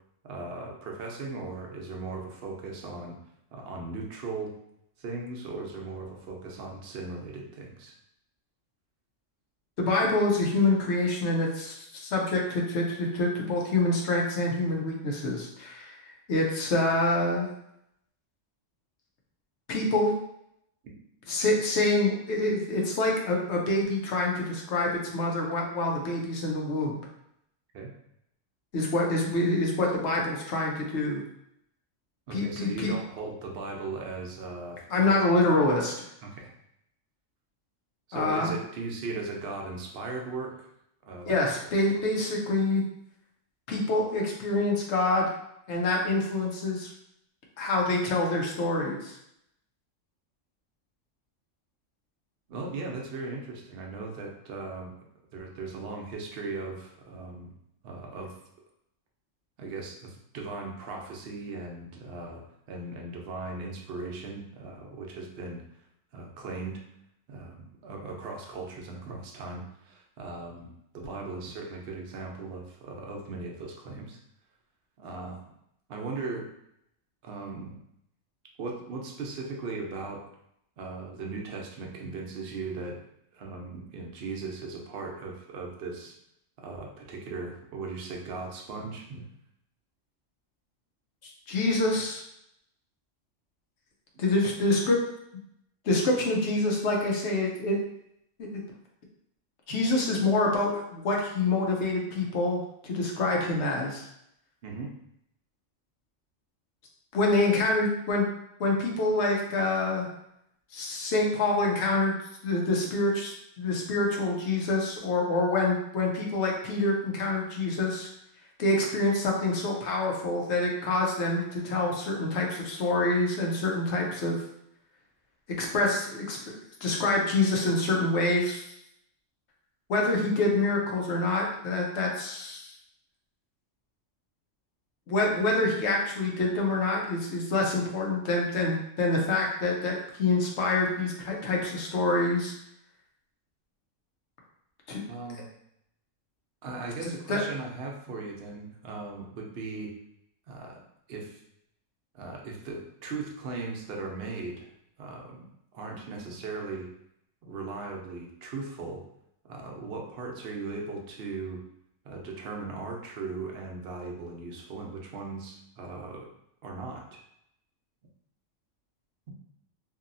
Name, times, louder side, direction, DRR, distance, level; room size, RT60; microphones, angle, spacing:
voice 1, 0.2-3.2 3.5-4.5 5.0-7.9 20.8-20.9 27.7-27.9 32.3-35.2 36.2-36.5 38.1-40.7 41.0-41.4 52.5-54.9 55.3-57.5 57.8-58.4 59.6-65.6 66.1-66.8 67.3-74.2 75.0-75.4 75.9-76.5 77.2-77.8 78.6-80.2 80.8-83.0 83.3-86.2 86.6-89.3 104.6-104.9 145.1-145.5 146.6-149.9 150.5-150.8 151.1-151.4 152.1-154.7 155.0-156.9 157.4-159.0 159.5-161.6 162.0-166.3 166.6-167.2, right 3 dB, 60° right, 0 dB, 0.8 m, -38 dB
voice 2, 9.8-15.9 16.3-17.5 19.7-20.1 21.3-27.0 28.7-31.2 32.3-32.9 34.9-36.1 38.1-38.6 41.3-42.8 43.7-45.3 45.7-46.9 47.6-49.2 91.2-92.2 94.2-95.0 95.8-97.8 98.4-98.6 99.7-104.0 107.1-108.3 108.6-110.1 110.7-112.2 112.4-118.1 118.6-124.4 125.6-126.5 126.8-128.6 129.9-132.7 135.1-142.5 144.9-145.0 147.3-147.4, left 2 dB, 65° left, -1 dB, 0.9 m, -26 dB
2.8 x 2.7 x 2.5 m, 0.75 s
omnidirectional pair, 1.3 m